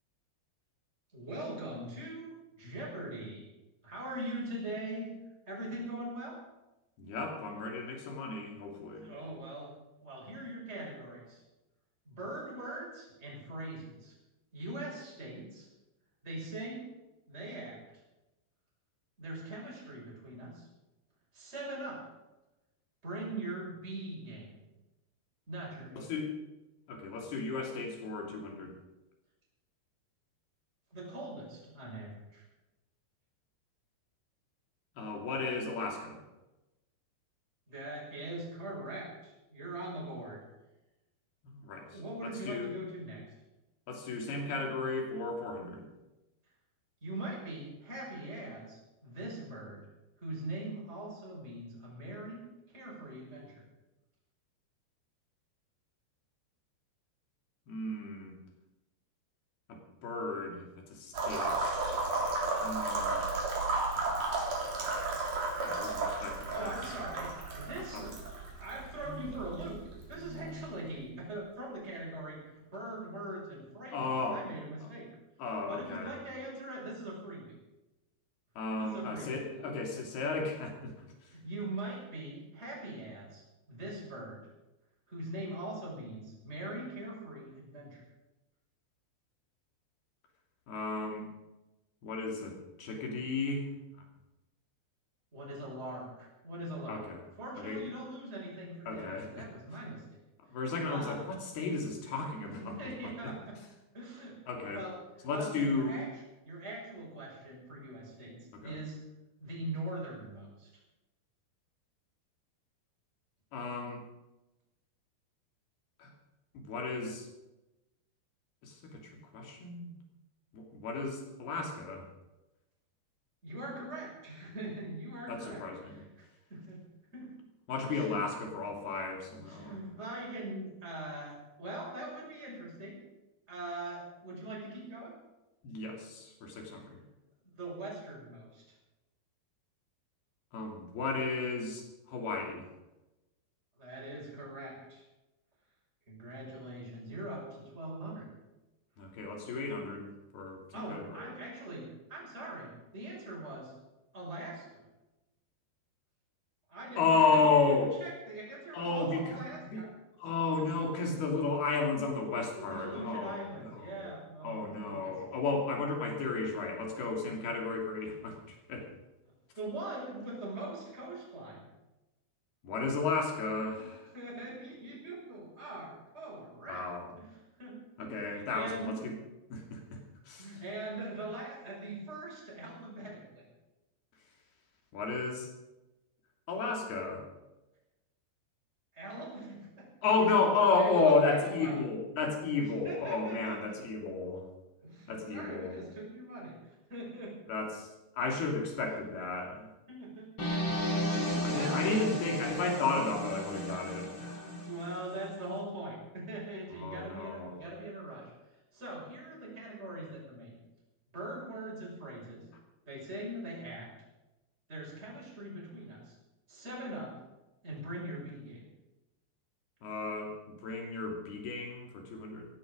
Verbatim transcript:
Welcome to Jeopardy! How are you today? Everything going well? Yep, I'm ready to make some money, hopefully. Oh, well, well, here are your categories. Bird words and phrases. U S states, they sing, they act. There's chemistry between us. Seven up. Bring your B game. Not your Let's B. do okay, let's do U S states for two hundred. The coldest on average. Uh, what is Alaska? That is correct. You're on the board. Right. What would let's you do, like to go to next? Let's do same category for four hundred. You might be happy as this bird, whose name also means a merry, carefree adventure. Hmm. A bird that's a state. Hmm. Oh, I'm sorry. This, I've thrown you for a loop. This is actually from the category bird words and phrases. Oh. I made a mistake. Oh, but okay. If you'd like to answer it, this is a freebie. Um, a freebie. Say, okay, so say that again. You might be happy as this bird, whose name also means merry, carefree adventure. Um, what is a chickadee? What is a lark? What is a lark? Okay. Fortunately, okay. You don't lose anything for okay. that. That was my mistake. For a second, I was like, what state is this talking about? Yeah. Okay, well, so let's do... Your actual, your actual question for U S states okay. is the northernmost. Um, what is... Is this like a trick question? What is Alaska? You are correct. You are That's correct. surprising. Watch be Alaska for all five somehow. Well, you can, uh, well, that would be interesting. Uh, would you like to keep going? Yes, for six hundred. The westernmost. Um, what is Hawaii? That is correct. Congratulations. You're up to twelve hundred. Okay, let's do eight hundred for two Oh, I'm actually, I'm sorry. The answer was Alaska. I didn't, oh. I didn't check. The answer oh, was because, Alaska. Oh, no, because the little islands on the west part. Oh, islands, no. Yeah. Oh, oh no. Oh, well, I wonder if my theory is right. Let's go. Same category for eight hundred. The one with the most coastline. What is Alaska? You are correct. Wow. Okay, thousand. And, let's keep. and the la- the first alphabetically. What is Alaska? Alabama. Oh no! Oh, oh, that's evil. That's evil. Oh man, that's evil. That's evil. Sorry, I just took your money. That's. I should have expected that. I didn't think. If I thought about it, I would have got it. Well, that's the whole point. you oh, gotta no. be. In, you gotta be in a rush. So here are the categories that remain: bird words and phrases. They sing. They act. There's chemistry between us. Seven up, and bring your B game. Uh, bring your B game for two hundred.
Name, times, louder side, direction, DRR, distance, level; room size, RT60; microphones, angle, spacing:
voice 1, 1.1-3.5 3.8-5.1 5.5-6.4 9.0-9.7 10.0-11.4 12.0-14.1 14.5-15.7 16.2-16.9 17.3-17.8 19.2-20.6 21.3-22.0 23.0-24.6 25.5-26.1 30.9-32.4 37.7-40.4 41.9-43.2 47.0-49.8 50.2-52.4 52.7-53.5 66.5-68.2 68.6-69.8 70.1-75.1 75.7-77.6 78.8-79.4 81.3-83.4 83.7-84.4 85.1-88.0 95.3-97.0 97.4-100.0 100.9-101.2 102.4-103.6 103.9-104.4 104.7-106.1 106.4-109.0 109.4-110.7 123.4-126.8 127.1-127.3 127.8-128.2 129.4-133.0 133.5-135.1 136.7-136.9 137.4-138.6 143.8-145.0 146.1-148.3 150.7-153.7 154.1-154.9 156.7-159.9 162.6-165.1 169.6-171.7 173.7-173.8 174.1-176.8 177.2-178.9 180.4-183.5 188.9-189.9 190.7-191.8 192.8-193.8 194.8-197.4 199.9-200.6 201.1-201.9 202.4-202.5 204.5-208.3 208.7-210.6 211.1-212.5 212.9-213.9 214.7-216.1 216.5-217.1 217.6-218.7, right 1 dB, 15° right, -4 dB, 6.1 m, -42 dB
voice 2, 7.0-9.1 25.9-26.3 26.9-28.7 35.0-36.2 41.4-41.9 42.2-42.7 43.9-45.9 57.7-58.3 59.7-61.8 62.6-63.3 65.6-66.7 67.9-68.1 73.9-74.4 74.8-74.9 75.4-76.2 78.6-80.9 90.7-91.3 92.0-93.7 96.9-97.2 97.6-97.8 98.9-99.5 100.5-103.3 104.5-104.8 105.2-106.0 108.5-108.8 113.5-114.0 116.0-116.1 116.5-117.3 118.6-119.0 119.3-119.9 120.5-122.1 125.3-126.0 127.7-129.8 135.6-137.0 140.5-142.7 149.0-150.1 150.3-151.2 157.0-157.9 158.7-159.4 159.7-159.8 160.2-164.1 164.4-168.9 172.6-174.1 176.7-177.1 178.0-179.2 179.5-180.0 180.3-180.5 184.9-185.5 186.5-187.2 190.0-194.5 195.1-195.8 197.5-199.7 201.4-204.6 206.7-207.6 219.8-222.5, left 4 dB, 65° left, 2 dB, 4.8 m, -33 dB
sound 1, 61.1-70.9, right 2 dB, 50° right, 4.8 m, -34 dB
sound 2, 200.4-205.3, equal, 30° left, 4.3 m, -34 dB
16.5 x 15.5 x 5.2 m, 1.0 s
omnidirectional pair, 4.8 m